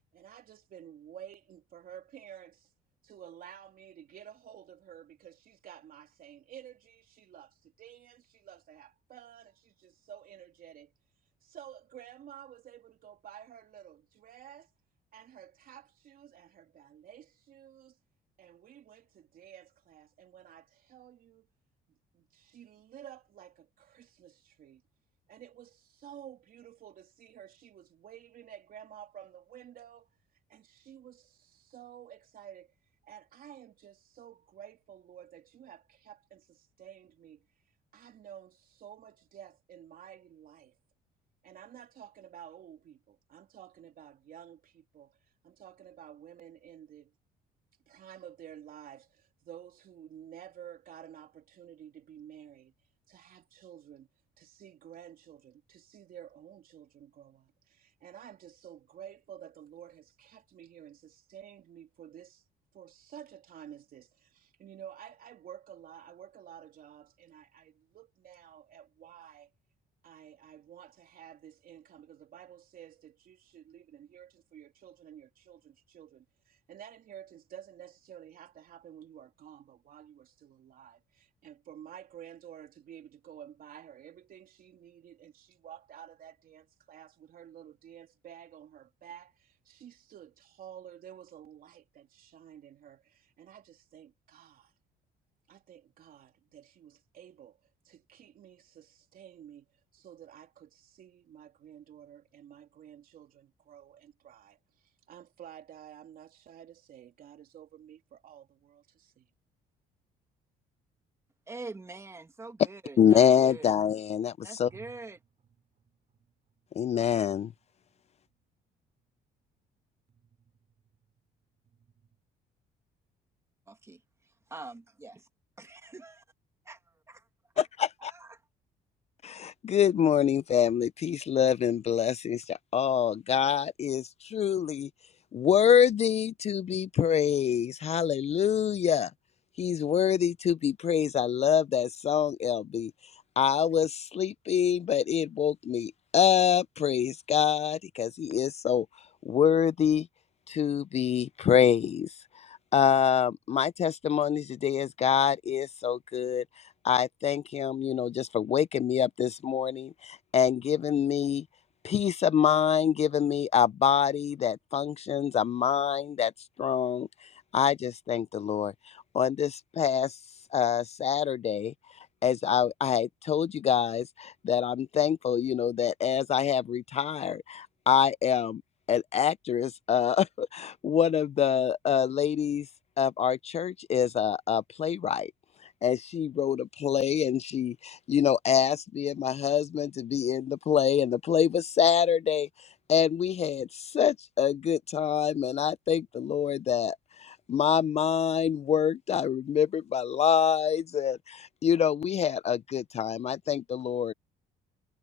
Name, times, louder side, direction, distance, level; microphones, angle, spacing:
voice 1, 0.1-2.7 3.0-10.9 11.4-14.7 15.1-18.0 18.4-21.5 22.1-24.8 25.3-30.2 30.5-32.7 33.0-37.5 37.9-40.8 41.4-45.2 45.4-47.1 47.9-52.7 53.1-54.1 54.4-62.4 62.7-69.5 70.0-94.7 95.5-97.6 97.8-109.3, right 10 dB, 60° right, 3.2 m, -51 dB
voice 2, 111.5-113.8 114.4-115.2 123.7-125.3 125.6-126.2 126.6-127.3 127.5-127.7 128.0-128.4, right 3 dB, 15° right, 2.2 m, -45 dB
sound 1, 112.3-113.6 114.2-114.3 114.7-122.2, right 7 dB, 40° right, 6.9 m, -64 dB
voice 3, 113.0-114.3 114.6-114.7 116.8-117.5 127.8-128.1 129.2-134.9 135.3-139.1 139.6-142.9 143.4-148.9 149.2-150.1 150.5-152.1 152.4-156.4 156.8-161.4 161.8-166.3 166.6-170.2 170.5-171.7 172.2-178.6 178.9-182.7 183.0-185.3 185.8-192.5 192.9-204.1, left 8 dB, 40° left, 0.5 m, -26 dB
cardioid pair, 110°, 17 cm